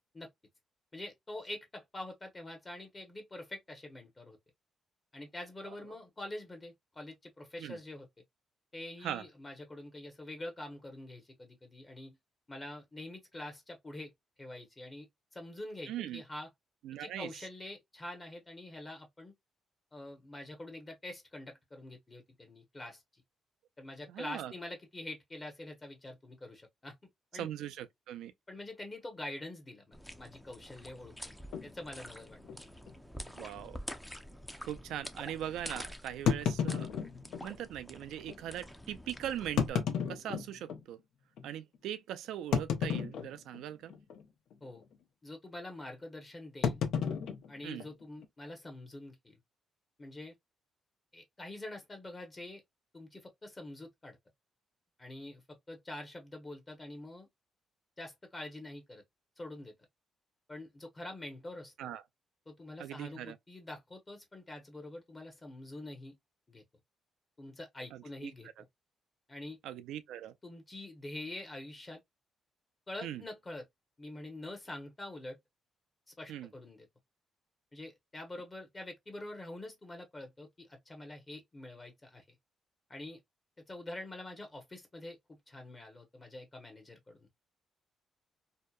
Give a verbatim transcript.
नक्कीच. म्हणजे तो एक टप्पा होता तेव्हाचा आणि ते अगदी परफेक्ट असे मेंटॉर होते. आणि त्याचबरोबर मग कॉलेजमध्ये कॉलेजचे हं. प्रोफेसर्स जे होते, हां. तेही माझ्याकडून काही असं वेगळं काम करून घ्यायचे कधी-कधी आणि मला नेहमीच क्लासच्या पुढे ठेवायचे आणि समजून घ्यायचे, की हं. हा ह्याची नाईस. कौशल्ये छान आहेत आणि ह्याला आपण अ, माझ्याकडून एकदा टेस्ट कंडक्ट करून घेतली होती त्यांनी क्लासची. तर माझ्या हां. क्लासनी मला किती हेट केला असेल ह्याचा विचार तुम्ही करू शकता. पण समजू शकतो मी. पण म्हणजे त्यांनी तो गाईडन्स दिला मला, माझी कौशल्य ओळखून. त्याचं मला नवल वाटतं. वॉव! खूप छान. आणि बघा ना, काही वेळेस अ, म्हणतात ना, की म्हणजे एखादा टिपिकल मेंटर कसा असू शकतो आणि ते कसं ओळखता येईल जरा सांगाल का? हो. जो तुम्हाला मार्गदर्शन देईल आणि हं. जो तुम्हाला समजून घेईल. म्हणजे ए काही जण असतात बघा, जे तुमची फक्त समजूत काढतात आणि फक्त चार शब्द बोलतात आणि मग जास्त काळजी नाही करत, सोडून देतात. पण जो खरा मेंटॉर असतो, हां. तो तुम्हाला अगदी खरं. सहानुभूती दाखवतोच, पण त्याचबरोबर तुम्हाला समजूनही घेतो. तुमचं ऐकूनही अगदी खरं. घेतो आणि अगदी खरं. तुमची ध्येये आयुष्यात हं, कळत-नकळत मी म्हणेन न सांगता उलट स्पष्ट हं. करून देतो. म्हणजे त्याबरोबर त्या व्यक्तीबरोबर राहूनच तुम्हाला कळतं, की अच्छा मला हे मिळवायचं आहे. आणि त्याचं उदाहरण मला माझ्या ऑफिसमध्ये खूप छान मिळालं होतं माझ्या एका मॅनेजरकडून.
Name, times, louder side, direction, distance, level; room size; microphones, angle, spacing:
voice 1, 0.9-4.4 5.1-8.1 8.7-12.2 12.5-14.1 14.4-15.1 15.3-16.5 17.0-19.3 19.9-23.0 23.8-27.5 28.5-32.4 44.6-44.8 45.2-46.8 47.5-49.4 50.0-50.3 51.1-52.6 52.9-54.2 55.0-57.3 58.0-59.0 59.4-59.8 60.5-61.9 62.5-66.1 66.5-66.6 67.4-68.5 69.3-69.6 70.4-72.0 72.9-73.7 74.0-75.4 76.1-76.9 77.7-82.2 82.9-83.2 83.7-85.2 85.5-87.3, left 1 dB, 25° left, 0.8 m, -45 dB
voice 2, 15.9-16.2 16.8-17.3 24.1-24.5 27.3-28.3 33.3-33.8 34.7-36.9 37.4-41.0 41.4-43.9 47.6-47.9 61.8-62.0 62.8-63.4 67.9-68.3 69.6-70.3 73.0-73.2 76.3-76.5, right 11 dB, 85° right, 0.4 m, -40 dB
sound 1, 29.9-39.7, equal, 5° left, 0.4 m, -47 dB
sound 2, 31.5-31.7 32.4-32.6 32.9-33.0 33.6-33.7 36.3-37.5 38.3-38.4 39.4-40.8 41.4-41.5 42.5-43.6 43.9-44.3 44.5-44.8 46.6-48.3, left 7 dB, 75° left, 0.6 m, -33 dB
2.7 x 2.1 x 2.3 m
cardioid pair, 90°, 0 cm